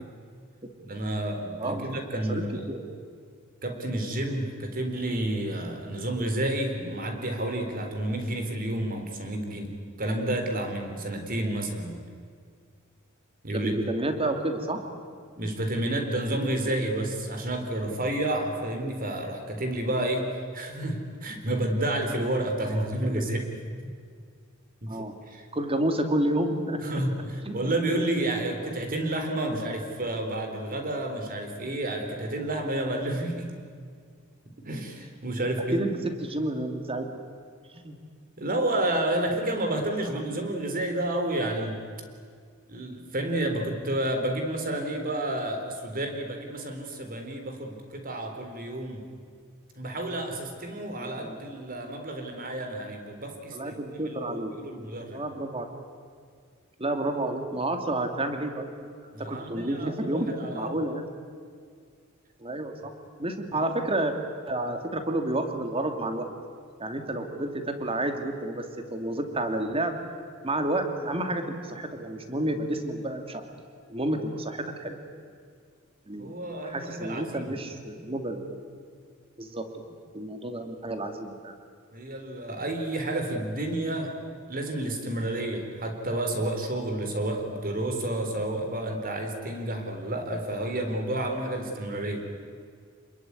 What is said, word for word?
ده انا اه، كده مصاريف كان كتير. كابتن الجيم كاتب لي آه، نظام غذائي معدي حوالي يطلع تمنمية جنيه في اليوم او تسعمية جنيه. الكلام ده يطلع من سنتين مثلا. ده يقول لي بفيتامينات بقى وكده صح؟ مش فيتامينات، ده نظام غذائي بس عشان أنا رفيع فاهمني، فراح كاتب لي بقى ايه مبدع لي في الورقه بتاعت النظام الغذائي. اه، كل جاموسه كل يوم. والله بيقول لي يعني قطعتين لحمه مش عارف آه، بعد الغداء مش عارف ايه، يعني قطعتين لحمه يا معلم مش عارف اكيد انت ايه. سبت الجيم من ساعتها. لا هو انا كده كده ما بهتمش بالنظام الغذائي ده قوي يعني. فاهمني، لما كنت بجيب مثلا ايه بقى سوداني، بجيب مثلا نص بانيه باخد قطعه كل يوم. بحاول اسستمه على قد المبلغ اللي معايا انا يعني، بفقس على قد اللي الكلام اللي تقدر هو عليه. بيقوله اه، المدرب. برافو عليك. لا، برافو عليك، ما هو اصلا هتعمل ايه طيب؟ تاكل تمنمية في اليوم؟ مش معقوله يعني. ايوه صح، مش على فكره. على فكره كله بيوفر الغرض مع الوقت. يعني انت لو فضلت تاكل عادي جدا بس وظبطت على اللعب مع الوقت، اهم حاجه تبقى صحتك. يعني مش مهم يبقى جسمك بقى مش عارف، المهم تبقى صحتك حلوه. يعني هو اهم حاسس حاجه ان انت العزيمه. مش مجرد. بالظبط كده. الموضوع ده اهم حاجه، العزيمه. هي ال- اي حاجه في الدنيا لازم الاستمراريه، حتى بقى سواء شغل سواء دراسه سواء بقى انت عايز تنجح ولا لا، فهي الموضوع اهم حاجه الاستمراريه.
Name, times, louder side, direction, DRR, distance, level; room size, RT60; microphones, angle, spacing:
voice 1, 0.8-2.5 3.6-11.9 13.4-13.8 15.4-23.5 23.8-23.9 24.8-25.4 26.8-33.6 34.6-35.8 38.4-41.8 42.7-49.0 49.8-53.7 54.1-55.2 59.1-60.8 63.5-63.6 76.2-77.6 81.9-84.2 84.5-92.3, right 1 dB, 45° right, 5 dB, 3.8 m, -30 dB
voice 2, 2.3-2.9 11.4-11.5 13.5-14.8 22.7-23.2 24.9-25.1 25.5-26.8 27.4-27.7 35.3-37.2 37.7-38.0 50.9-51.4 53.5-54.5 55.1-55.7 56.8-58.7 59.3-61.1 62.4-62.9 63.2-64.2 64.5-66.3 66.8-68.6 68.9-70.0 70.4-73.4 73.9-75.0 76.1-78.7 79.4-79.6 80.1-81.5, right 1 dB, 25° right, 6 dB, 2.7 m, -30 dB
27.5 x 21.5 x 9.8 m, 2.1 s
head